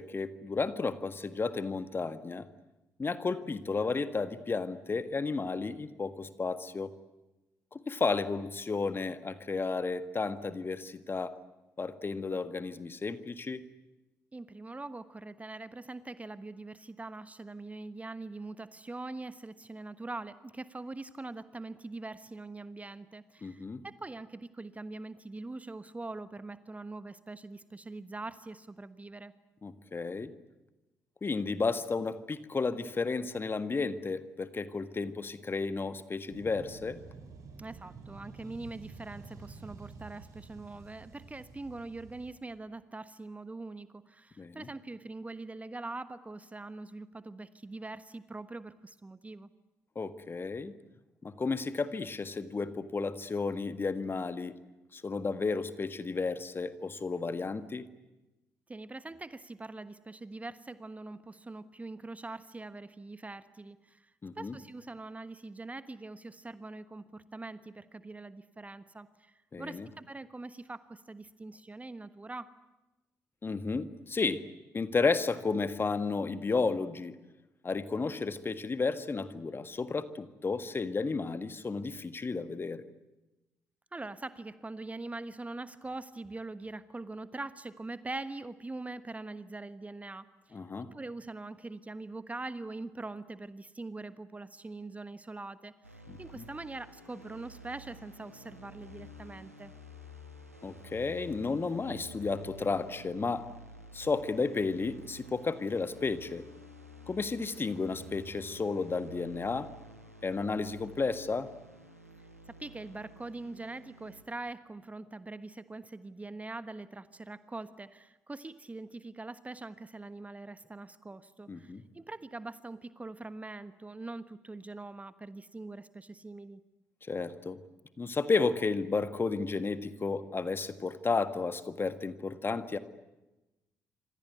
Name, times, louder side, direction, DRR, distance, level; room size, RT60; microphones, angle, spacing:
voice 1, 0.0-2.5 3.0-6.9 7.7-11.3 11.8-13.6 23.4-23.8 29.6-30.3 31.2-37.0 44.4-44.7 49.9-50.7 51.2-54.6 54.9-57.9 64.2-64.6 69.5-69.9 73.4-74.5 74.7-77.2 77.6-82.8 90.5-90.9 96.1-96.4 100.6-103.5 103.9-106.4 107.1-109.7 110.2-111.5 121.5-121.8 127.0-127.6 128.0-132.8, left 4 dB, 30° left, 12 dB, 1.6 m, -32 dB
voice 2, 14.3-29.3 37.6-49.5 58.7-72.5 83.9-99.7 112.5-126.6, right 2 dB, 20° right, 14 dB, 1.3 m, -43 dB
sound 1, 36.3-42.3, right 4 dB, 50° right, 5.9 m, -50 dB
sound 2, 95.8-114.2, equal, 90° right, 1.8 m, -51 dB
26.5 x 26.5 x 8.2 m, 1.0 s
figure-of-eight pair, 45°, 8 cm